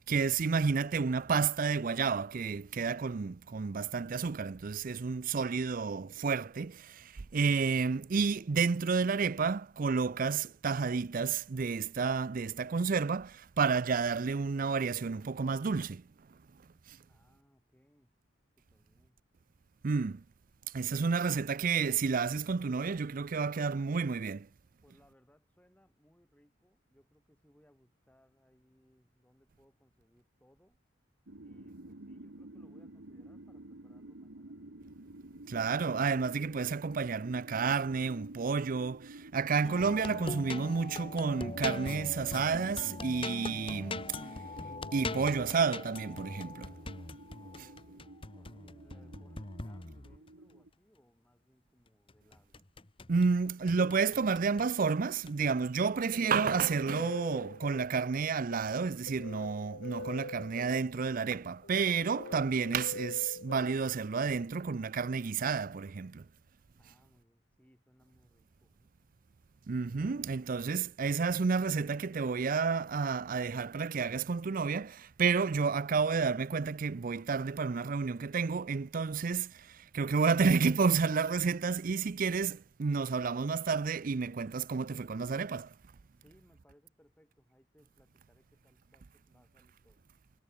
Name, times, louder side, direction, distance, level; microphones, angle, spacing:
voice 1, 0.1-6.7 7.3-13.3 13.6-16.0 19.8-20.2 20.7-24.4 35.5-39.0 39.3-44.0 44.9-46.7 53.1-66.2 69.7-79.5 79.9-85.7, right 5 dB, 45° right, 0.5 m, -30 dB
voice 2, 17.1-18.1 18.6-19.2 24.8-30.8 31.4-35.0 47.3-52.6 66.8-68.9 86.2-90.1, equal, 10° left, 7.1 m, -67 dB
sound 1, 31.3-50.7, right 1 dB, 80° right, 1.8 m, -51 dB
sound 2, 39.6-50.3 52.1-53.3 53.7-54.7 55.3-55.6, left 3 dB, 30° left, 1.2 m, -42 dB
sound 3, 55.8-64.5, left 2 dB, 75° left, 3.0 m, -44 dB
head